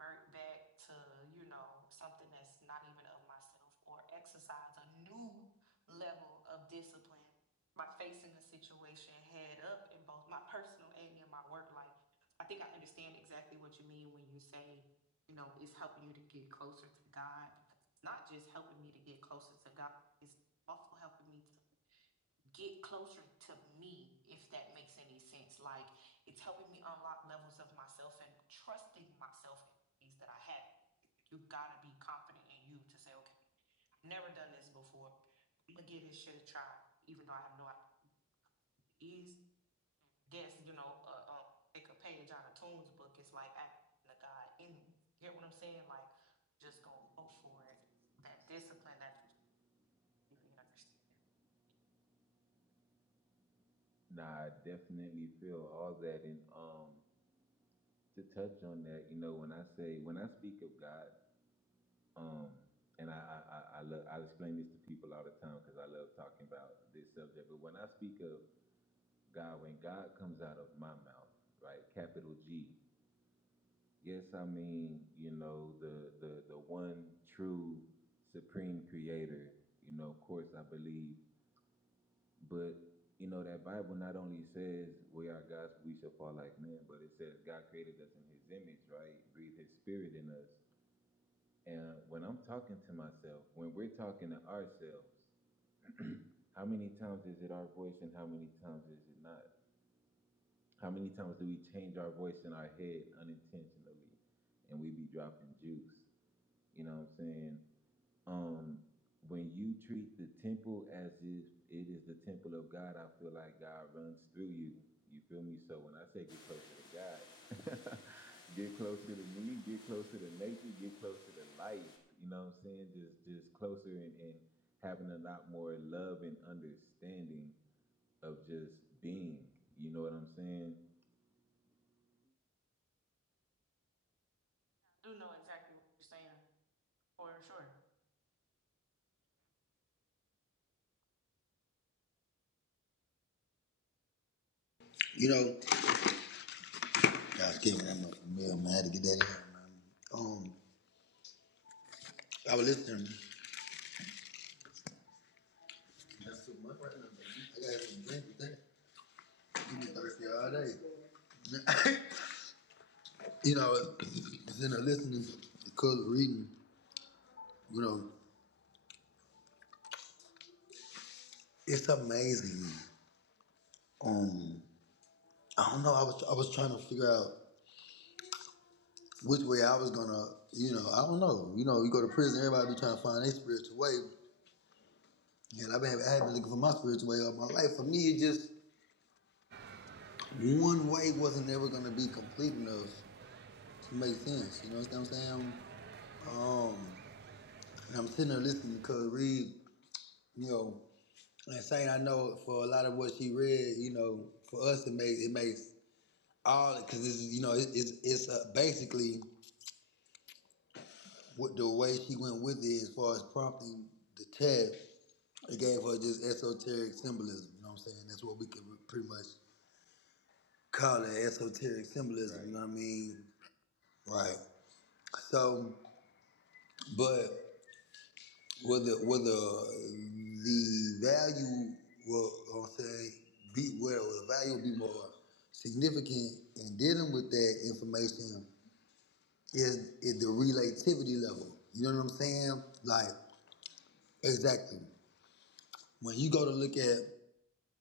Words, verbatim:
revert back to, you know, something that's not even of myself, or exercise a new level of discipline by facing the situation head up in both my personal and in my work life. I think I understand exactly what you mean when you say, you know, it's helping you to get closer to God. It's not just helping me to get closer to God, it's also helping me to get closer to me, if that makes any sense. Like, it's helping me unlock levels of myself and trusting myself in things that I have. You gotta be confident in you to say, okay, I've never done this before. I'm gonna give this shit a try, even though I have no idea what it is. Guess, you know, uh, uh, take a page out of Toon's book. It's like acting the God in me. You get what I'm saying? Like, just gonna go for it. That discipline, that you really understand. Nah, I definitely feel all that. And um, to touch on that, you know, when I say, when I speak of God, um, and I I I, I, love, I explain this to people all the time because I love talking about this subject. But when I speak of God, when God comes out of my mouth, right, capital G, yes, I mean, you know, the the the one true supreme creator. You know, of course, I believe, but you know, that Bible not only says we are gods, we shall fall like men, but it says God created us in his image, right? Breathe his spirit in us. And when I'm talking to myself, when we're talking to ourselves, how many times is it our voice and how many times is it not? How many times do we change our voice in our head unintentionally and we be dropping juice? You know what I'm saying? Um, when you treat the temple as if it is the temple of God, I feel like God runs through you. You feel me? So when I say get closer to God, get closer to me, get closer to nature, get closer to life. You know what I'm saying? Just just closer and, and having a lot more love and understanding of just being. You know what I'm saying? I do know exactly what you're saying, for sure. You know, guys, Kevin, I'm a real mad to get that in, man. Um, I was listening. That's too much right now, baby. I gotta have some drink with that. You be thirsty all day. You know, I was in there listening to Cuz reading, you know, it's amazing. Um, I don't know, I was I was trying to figure out which way I was gonna, you know, I don't know. You know, you go to prison, everybody be trying to find their spiritual way. And I've been, I have been looking for my spiritual way all my life. For me, it just, one way wasn't ever gonna be complete enough to make sense. You know what I'm saying? Um, and I'm sitting there listening to Cuz read, you know, and saying I know for a lot of what she read, you know, for us it makes it makes all because this is, you know, it, it's it's uh, basically what the way she went with it as far as prompting the chat. It gave her just esoteric symbolism. You know what I'm saying? That's what we could pretty much call it, esoteric symbolism. Right. You know what I mean? Right. So, but. Whether whether the value will, I'll say, be where the value will be more significant in dealing with that information is, is the relativity level. You know what I'm saying? Like, exactly. When you go to look at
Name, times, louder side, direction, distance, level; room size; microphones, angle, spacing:
voice 1, 0.0-7.3 7.8-11.9 12.4-14.8 15.3-17.5 18.0-19.9 20.2-20.3 20.7-21.4 21.9-22.1 22.5-29.6 30.0-30.7 31.3-33.3 34.0-36.8 37.1-37.7 39.0-39.4 40.3-41.4 41.7-43.7 44.0-44.9 45.2-46.3 46.6-47.8 48.2-49.1 50.4-50.8 134.8-136.4 137.2-137.7, right 2 dB, 70° right, 1.9 m, -54 dB
voice 2, 54.1-57.0 58.2-61.1 62.2-62.7 63.0-68.4 69.3-71.3 71.6-72.7 74.0-77.8 78.3-79.5 79.8-81.2 82.4-82.8 83.2-90.5 91.6-95.1 95.8-96.2 96.5-99.5 100.8-104.2 104.7-106.0 106.7-107.6 108.3-108.8 109.2-124.4 124.8-127.5 128.2-130.8 222.3-222.6, right 1 dB, 10° right, 0.8 m, -49 dB
sound 1, 116.3-122.0, left 3 dB, 20° left, 2.5 m, -60 dB
voice 3, 144.8-149.8 150.1-150.5 151.7-154.5 155.7-155.8 156.2-158.6 159.5-161.1 161.4-162.5 163.0-166.5 167.0-167.1 167.4-168.0 169.8-170.1 170.7-171.4 171.7-172.9 174.0-174.6 175.6-177.4 177.8-178.5 179.0-184.1 185.5-188.5 190.2-193.0 193.9-195.6 196.2-196.9 197.8-199.6 199.9-200.1 200.4-200.8 201.5-205.7 206.4-209.3 210.7-213.9 214.2-214.8 215.4-219.3 220.7-223.2 224.1-224.4 225.1-225.9 226.8-227.6 227.9-233.2 233.4-235.1 235.5-238.4 239.5-243.2 244.2-244.9 246.0-247.1, left 5 dB, 50° left, 0.6 m, -35 dB
sound 2, 189.5-199.0, right 5 dB, 50° right, 0.6 m, -52 dB
15.5 x 5.2 x 9.0 m
head